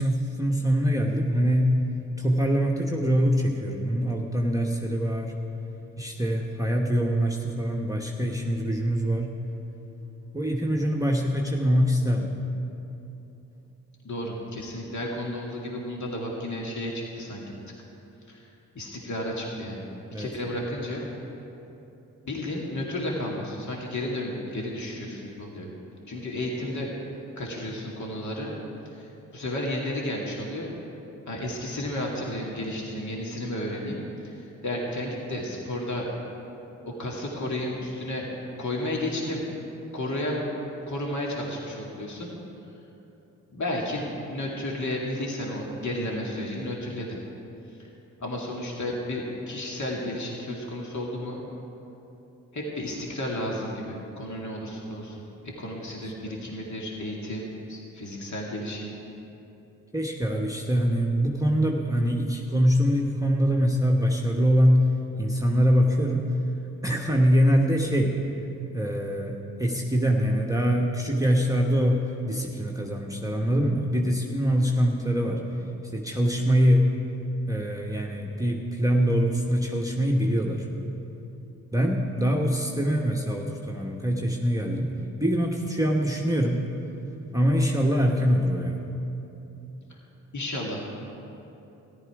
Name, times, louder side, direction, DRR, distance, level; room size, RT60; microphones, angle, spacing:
voice 1, 0.0-1.8 2.2-5.3 6.0-9.3 10.3-12.3 20.1-20.3 56.3-56.4 59.9-64.9 65.2-66.3 66.8-68.2 68.7-75.4 75.9-76.9 77.5-80.7 81.7-86.6 87.3-88.8, equal, 10° right, -1 dB, 1.1 m, -24 dB
voice 2, 14.0-17.6 18.3-18.5 18.7-21.1 22.2-25.7 26.1-26.9 27.4-28.5 28.9-30.7 31.3-36.1 36.8-38.2 38.6-39.4 39.9-40.4 40.9-42.3 43.5-47.2 47.7-47.9 48.2-51.4 52.5-58.9 89.9-90.0 90.3-90.9, left 1 dB, 50° left, -2 dB, 2.2 m, -32 dB
14.0 x 11.0 x 4.8 m, 3.0 s
supercardioid pair, 40°, 37 cm